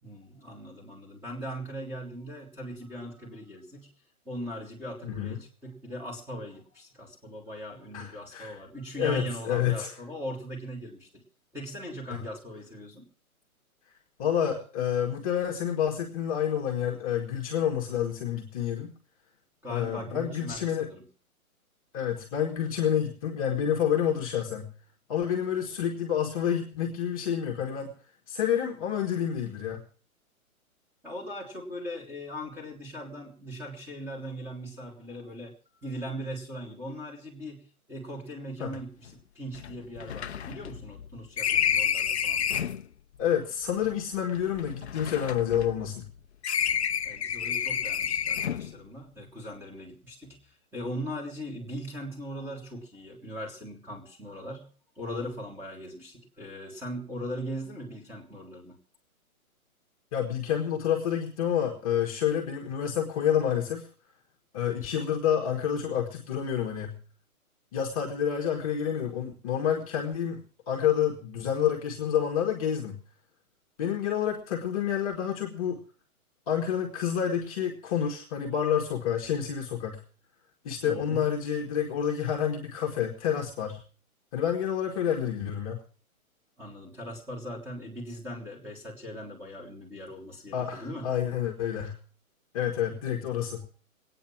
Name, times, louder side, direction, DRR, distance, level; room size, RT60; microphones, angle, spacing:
voice 1, 0.0-3.9 4.2-11.2 11.5-13.1 19.6-21.1 31.0-35.5 35.8-42.7 47.0-54.7 55.0-58.8 80.8-81.2 86.6-91.1 92.9-93.0, equal, 5° right, -1 dB, 2.9 m, -39 dB
voice 2, 5.0-5.4 7.9-8.5 9.0-9.9 12.1-12.2 14.2-18.9 19.7-20.9 21.9-24.7 25.1-27.9 28.3-29.8 38.6-38.7 43.2-46.1 60.1-63.9 64.5-67.0 67.7-73.0 73.8-75.8 76.5-80.0 80.6-83.8 84.3-85.8 90.5-92.0 92.5-93.6, left 9 dB, 25° left, 1 dB, 1.6 m, -29 dB
sound 1, 38.7-38.8 39.1-39.2 39.5-42.8 43.7-46.1 46.4-48.8, left 8 dB, 50° left, 0.7 m, -30 dB
21.0 x 9.2 x 6.0 m, 0.41 s
hypercardioid pair, 170°, 43 cm